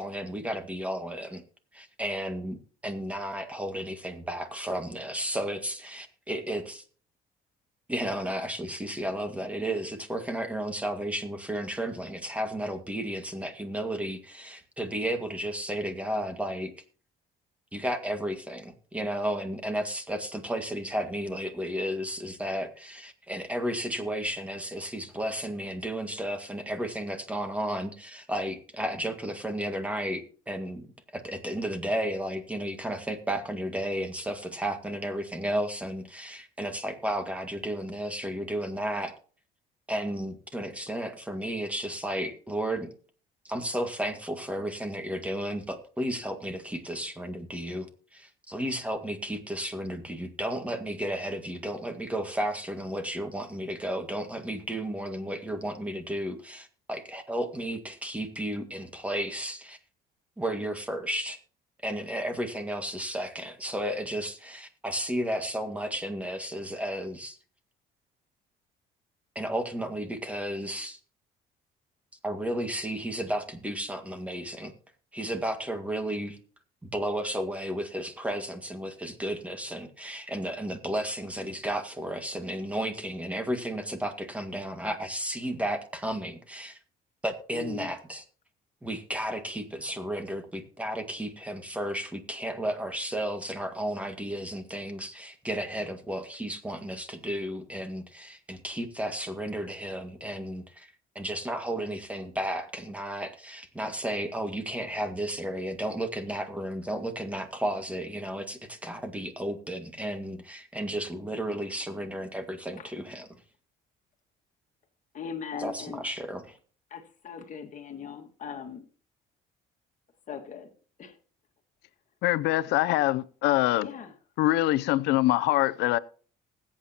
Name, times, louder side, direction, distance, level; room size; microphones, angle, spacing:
voice 1, 0.0-1.4 1.7-2.6 2.8-6.8 7.9-16.7 17.7-39.1 39.9-42.9 43.4-59.8 60.4-61.4 61.8-67.4 69.4-71.0 72.2-74.7 75.1-76.4 76.9-86.8 87.2-88.2 88.8-113.4 115.6-116.6, right 1 dB, 10° right, 1.9 m, -33 dB
voice 2, 87.5-87.9 112.8-112.9 115.1-116.0 116.9-118.9 120.3-120.7 121.0-121.2 123.8-124.2, left 7 dB, 50° left, 1.9 m, -39 dB
voice 3, 122.2-123.9 124.4-126.0, left 16 dB, 85° left, 0.6 m, -24 dB
20.0 x 8.6 x 2.9 m
cardioid pair, 110°, 17 cm